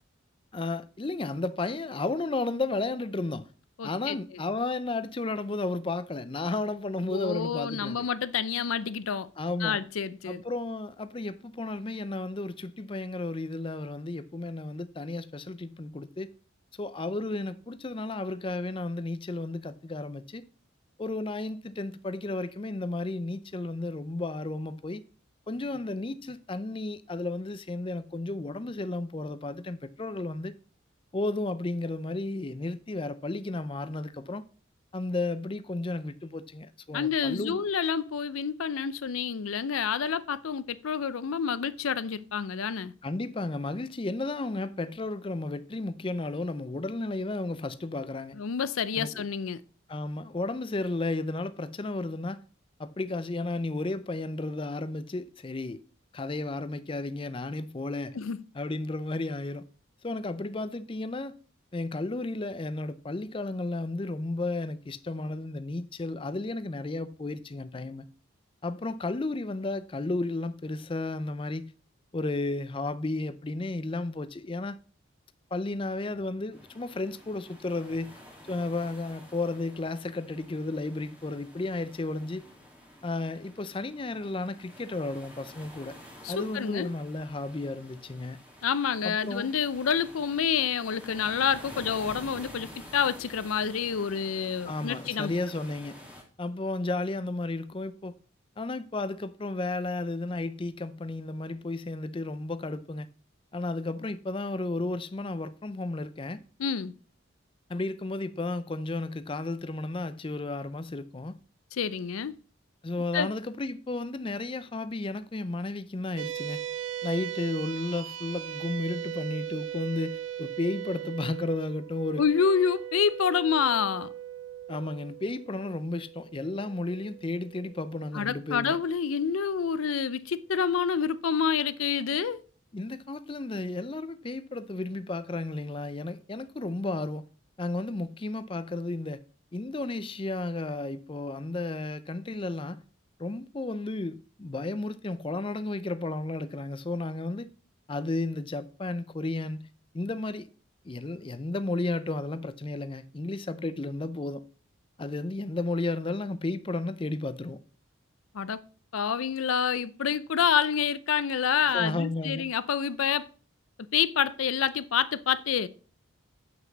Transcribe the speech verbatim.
ஆ இல்லைங்க. அந்த பையன் அவனும் நானும் தான் விளையாண்டுட்டு இருந்தோம். ஓ! ஆனா சரி, சரி. அவன் என்ன அடிச்சு விளையாடும்போது அவரு பார்க்கல. நான் அவன ஓ! பண்ணும்போது அவரு என்ன நம்ம பார்த்துட்டாரு. மட்டும் தனியா மாட்டிக்கிட்டோம். ஆ ஆமா. சரி, சரி. அப்புறம் அப்புறம் எப்ப போனாலுமே என்ன வந்து ஒரு சுட்டி பையன்ங்கிற ஒரு இதுல அவர் வந்து எப்பவுமே என்ன வந்து தனியா ஸ்பெஷல் ட்ரீட்மென்ட் குடுத்து, ஸோ அவரு எனக்கு புடிச்சதுனால அவருக்காகவே நான் வந்து நீச்சல் வந்து கத்துக்க ஆரம்பிச்சு, ஒரு நைன்த், டென்த் படிக்கிற வரைக்குமே இந்த மாரி நீச்சல் வந்து ரொம்ப ஆர்வமா போய், கொஞ்சம் அந்த நீச்சல் தண்ணி அதுல வந்து சேர்ந்து எனக்கு கொஞ்சம் உடம்பு சரியில்லாம போறத பார்த்துட்டு என் பெற்றோர்கள் வந்து போதும் அப்படிங்கிற மாரி நிறுத்தி வேற பள்ளிக்கு நான் மாறுனதுக்கப்புறம், அந்த படி கொஞ்சம் எனக்கு விட்டு போச்சுங்க. ஸோ அந்த பள்ளு ஜூன்லலாம் போய் வின் பண்ணேன்னு சொன்னீங்கல்லங்க, அதெல்லாம் பார்த்து உங்க பெற்றோர்கள் ரொம்ப மகிழ்ச்சி அடைஞ்சிருப்பாங்க தானே? கண்டிப்பாங்க. மகிழ்ச்சி என்னதான் அவங்க பெற்றோருக்கு நம்ம வெற்றி முக்கியம்னாலும், நம்ம உடல்நிலைய தான் அவங்க ஃபர்ஸ்ட்டு பார்க்குறாங்க. ரொம்ப சரியா நமக்கு சொன்னீங்க. ஆமா. உடம்பு சரியில்ல, இதனால பிரச்சனை வருதுன்னா, அப்படி காசு ஏன்னா நீ ஒரே பையன்றத ஆரம்பிச்சு, சரி கதைய ஆரம்பிக்காதீங்க, நானே போல அப்படின்ற மாரி ஆயிரும். ஸோ எனக்கு அப்படி பார்த்துக்கிட்டீங்கன்னா, என் கல்லூரியில என்னோட பள்ளி காலங்கள்ல வந்து ரொம்ப எனக்கு இஷ்டமானது இந்த நீச்சல். அதிலயே எனக்கு நெறையா போயிருச்சுங்க டைமு. அப்புறம் கல்லூரி வந்தா, கல்லூரிலலாம் பெருசா அந்த மாரி ஒரு ஹாபி அப்டின்னே இல்லாம போச்சு. ஏன்னா, பள்ளினாவே அது வந்து சும்மா ஃப்ரெண்ட்ஸ் கூட சுத்துறது, அ வ வ போறது, கிளாஸ கட் அடிக்கிறது, லைப்ரரிக்கு போறது இப்படியே ஆயிருச்சே ஒழிஞ்சு, அ இப்போ சனி, ஞாயிறுகள்ல ஆனா கிரிக்கெட் விளையாடுவோம் பசங்க கூட. அது வந்து சூப்பருங்க. ஒரு நல்ல ஹாபியா இருந்துச்சுங்க. ஆமாங்க. அது அப்புறம் வந்து உடலுக்குமே உங்களுக்கு நல்லாருக்கும். கொஞ்சம் உடம்ப வந்து கொஞ்சம் ஃபிட்டா வச்சுக்கிற மாதிரி ஒரு ஆமா, உணர்ச்சி சரியா நமக்கு சொன்னீங்க. அப்போ ஜாலியா அந்த மாரி இருக்கும். இப்போ ஆனா இப்போ அதுக்கப்புறம் வேல அது இதுன்னு ஐடி கம்பெனி இந்த மாரி போய் சேர்ந்துட்டு ரொம்ப கடுப்புங்க. ஆனா அதுக்கப்புறம் இப்ப தான் ஒரு 1 வருஷமா நான் வொர்க் ஃப்ரம் ஹோம்ல இருக்கேன். ம். அப்படி இருக்கும்போது இப்ப தான் கொஞ்சம் எனக்கு காதல் திருமணம் தான் ஆச்சு. ஒரு ஆறு மாசம் இருக்கும். சரிங்க. ஸோ அது இப்ப ஆனதுக்கப்புறம் இப்போ வந்து நெறைய ஹாபி எனக்கும் என் மனைவிக்கும் தான் ஆயிடுச்சுங்க. நைட்டு உள்ள ஃபுல்லா கும் இருட்டு பண்ணிட்டு உட்காந்து ஒரு பேய் படத்த பார்க்கறதாகட்டும், ஒரு ஐய்யய்யோ! பேய் படமா? ஆமாங்க. எனக்கு பேய் படம்னா ரொம்ப இஷ்டம். எல்லா மொழியிலயும் தேடி தேடி பார்ப்போம் நாங்க அட ரெண்டு பேருமே. கடவுளே! என்ன ஒரு விசித்திரமான விருப்பமா இருக்கு இது. இந்த காலத்துல இந்த எல்லாருமே பேய் படத்த விரும்பி பார்க்குறாங்க இல்லைங்களா? எனக்கு எனக்கும் ரொம்ப ஆர்வம். நாங்க வந்து முக்கியமா பார்க்குறது இந்த இந்தோனேஷியா இப்போ அந்த கண்ட்ரிலலாம் ரொம்ப வந்து பயமுறுத்தி கொலை நடங்க வைக்கிற படம்லாம் எடுக்குறாங்க. ஸோ நாங்க வந்து அது இந்த ஜப்பான், கொரியன் இந்த மாரி எல் எந்த மொழியாகட்டும் அதெல்லாம் பிரச்சனையே இல்லங்க. இங்கிலீஷ் சப்டைட்டில் இருந்தா போதும். அது வந்து எந்த மொழியா இருந்தாலும் நாங்க பேய் படம்னா தேடி பார்த்துருவோம். அட பாவிங்களா! இப்படி கூட ஆளுங்க இருக்காங்களா? அது ஆமாங்க. சரிங்க. அப்ப இப்ப பேய் படத்த எல்லாத்தையும் பார்த்து, பார்த்து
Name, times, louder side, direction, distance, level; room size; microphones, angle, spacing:
voice 1, 0.5-3.5 3.8-8.1 9.4-9.8 10.3-16.3 16.8-20.4 21.0-25.0 25.5-30.5 31.1-34.4 34.9-37.6 43.0-48.4 48.9-49.2 49.9-52.4 52.8-55.8 56.1-58.2 58.5-59.6 60.0-61.3 61.7-68.0 68.6-71.7 72.1-74.8 75.5-78.2 78.5-82.4 83.0-85.9 86.3-88.4 89.0-89.5 94.6-96.0 96.4-98.1 98.6-103.1 103.5-106.4 107.7-111.4 112.8-116.6 117.0-122.2 124.7-128.8 132.7-137.2 137.6-139.2 139.5-142.8 143.2-147.5 147.9-149.7 149.9-150.5 150.8-154.4 155.0-157.6 161.7-162.5, left 2 dB, 25° left, 0.4 m, -33 dB
voice 2, 3.8-4.2 7.1-9.3 9.6-10.4 36.9-42.9 48.3-49.6 58.1-58.4 86.2-86.9 88.6-95.3 106.6-106.9 111.7-112.4 113.1-113.3 122.2-124.1 128.1-132.4 158.3-158.6 158.9-163.3 163.9-165.7, left 7 dB, 85° left, 0.5 m, -28 dB
sound 1, 76.5-96.2, equal, 5° right, 1.5 m, -49 dB
sound 2, 116.2-128.8, right 11 dB, 65° right, 0.4 m, -39 dB
8.0 x 5.7 x 4.0 m
head